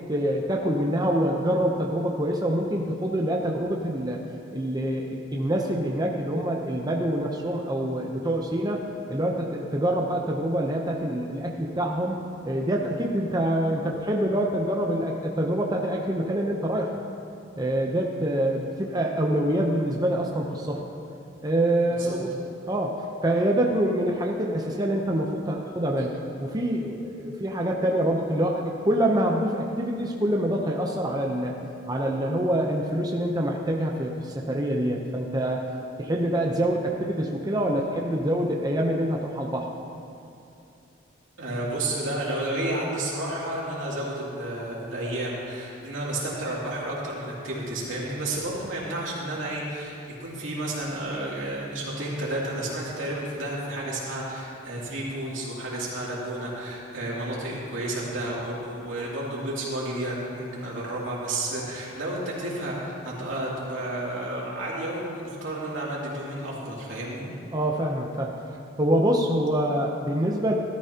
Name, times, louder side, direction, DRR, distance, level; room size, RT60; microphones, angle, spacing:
voice 1, 0.1-4.2 4.5-8.8 9.1-16.9 17.6-20.9 21.4-22.3 22.7-31.5 31.9-35.7 36.0-39.7 67.5-68.3 68.8-70.5, right 1 dB, 20° right, 0 dB, 0.7 m, -26 dB
voice 2, 41.4-67.3, right 1 dB, 90° right, -5 dB, 2.8 m, -31 dB
14.5 x 12.5 x 2.9 m, 2.7 s
head